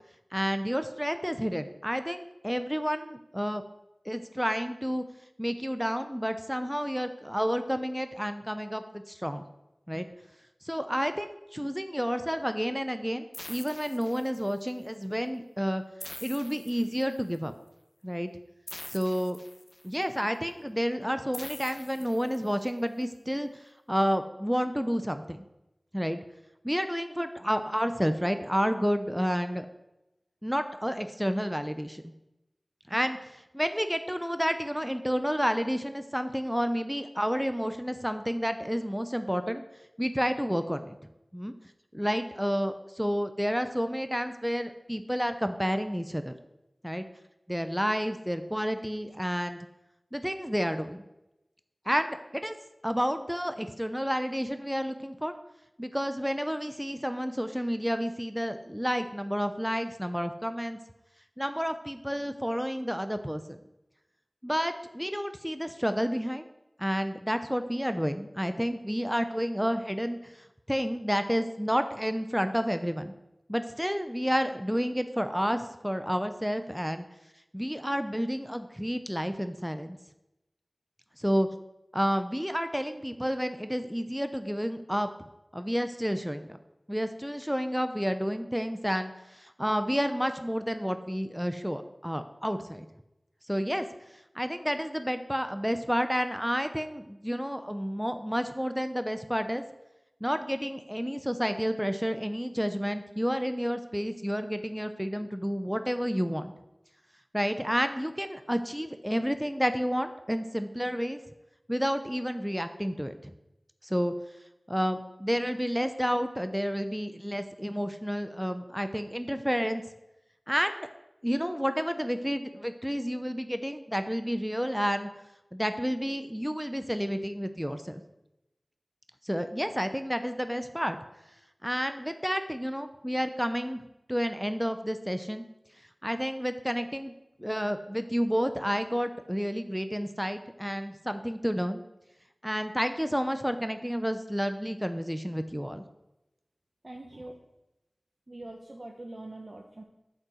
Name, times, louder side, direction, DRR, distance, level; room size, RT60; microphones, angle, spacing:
voice 1, 0.3-3.6 4.0-5.0 5.4-9.4 9.9-10.1 10.6-15.8 16.2-17.5 18.0-18.3 18.9-19.4 19.8-23.6 23.9-25.4 25.9-26.2 26.6-29.7 30.4-32.1 32.9-39.6 40.0-41.0 41.3-41.5 41.9-46.4 46.8-47.1 47.5-49.7 50.1-51.0 51.9-52.5 52.8-55.3 55.8-60.8 61.4-63.6 64.4-66.4 66.8-70.3 70.7-73.1 73.5-77.1 77.5-80.0 81.2-81.5 81.9-85.3 85.5-86.6 86.9-92.9 93.5-93.8 94.3-99.6 100.2-106.5 107.3-111.2 111.7-113.1 113.8-114.1 114.7-119.8 120.5-120.9 121.2-125.1 125.5-128.0 129.2-131.0 131.6-133.8 134.1-135.5 136.0-137.1 137.4-141.8 142.4-145.8, equal, 5° right, 9 dB, 0.7 m, -30 dB
sound 1, 13.3-14.7 16.0-17.4 18.7-20.0 21.3-22.7, left 1 dB, 35° left, 1.1 m, -45 dB
voice 2, 146.8-147.3 148.3-149.8, right 2 dB, 50° right, 1 dB, 1.1 m, -43 dB
9.3 x 5.5 x 7.8 m, 0.92 s
wide cardioid pair, 45°, 0 cm